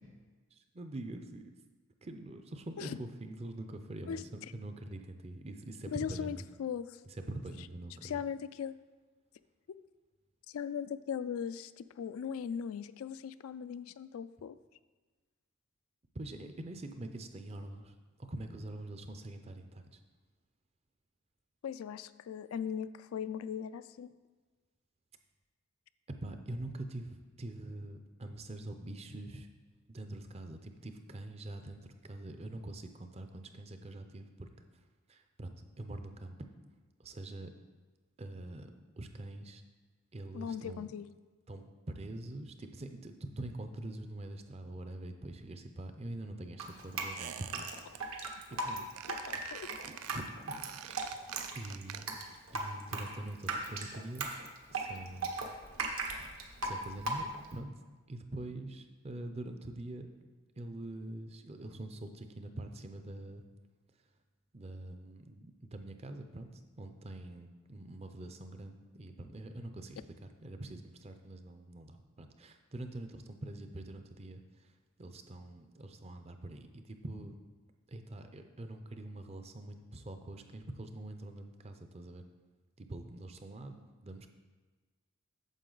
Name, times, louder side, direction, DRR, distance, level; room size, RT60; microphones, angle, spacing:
voice 1, 0.5-1.4 2.0-4.2 4.5-6.4 7.0-8.2 16.1-17.9 18.2-20.0 26.2-29.5 29.9-34.5 35.1-36.4 37.0-37.5 38.2-39.6 40.1-40.9 41.5-48.8 49.8-51.2 51.6-52.2 52.5-54.3 54.7-55.5 56.6-57.7 58.1-60.1 60.6-63.4 64.5-74.7 75.0-77.4 77.9-82.2 82.8-84.3, right 1 dB, 30° right, 7 dB, 0.5 m, -44 dB
voice 2, 5.9-7.0 8.0-8.7 9.7-9.8 10.5-14.6 21.6-24.1 40.3-41.1 49.3-49.8, left 7 dB, 75° left, 13 dB, 0.3 m, -39 dB
Drip, 46.6-57.6, right 3 dB, 75° right, 1.1 m, -38 dB
Squeak, 47.2-48.0 48.3-48.6 48.9-52.4 52.6-52.7, right 10 dB, 90° right, 0.4 m, -47 dB
9.1 x 6.8 x 3.9 m, 1.3 s
head